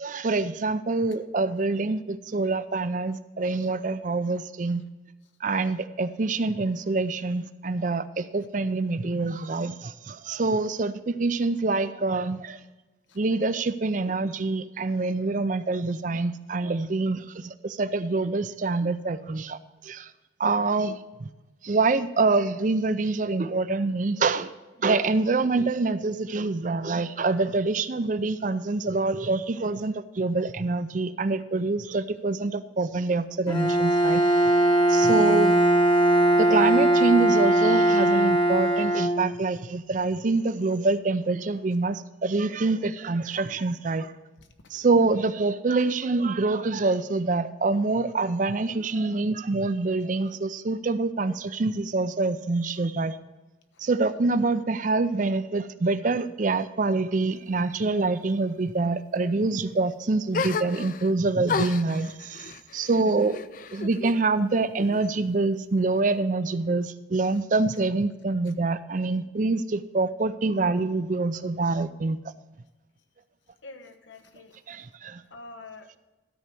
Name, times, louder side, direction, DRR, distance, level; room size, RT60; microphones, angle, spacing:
voice 1, 0.0-4.8 5.4-12.6 13.2-19.6 19.8-20.1 20.4-21.3 21.6-24.5 24.8-34.3 34.9-35.6 36.4-44.1 44.7-53.2 53.8-63.4 63.7-72.2 74.7-75.2, right 3 dB, 40° right, 13 dB, 0.5 m, -26 dB
Bowed string instrument, 33.5-39.6, right 1 dB, 25° left, 1.0 m, -20 dB
sound 1, 60.3-61.1 61.5-64.2 64.5-65.4, left 5 dB, 45° left, 0.4 m, -33 dB
voice 2, 73.6-74.6 75.3-76.0, left 3 dB, 85° left, 7 dB, 1.1 m, -45 dB
13.0 x 4.6 x 6.9 m, 1.1 s
head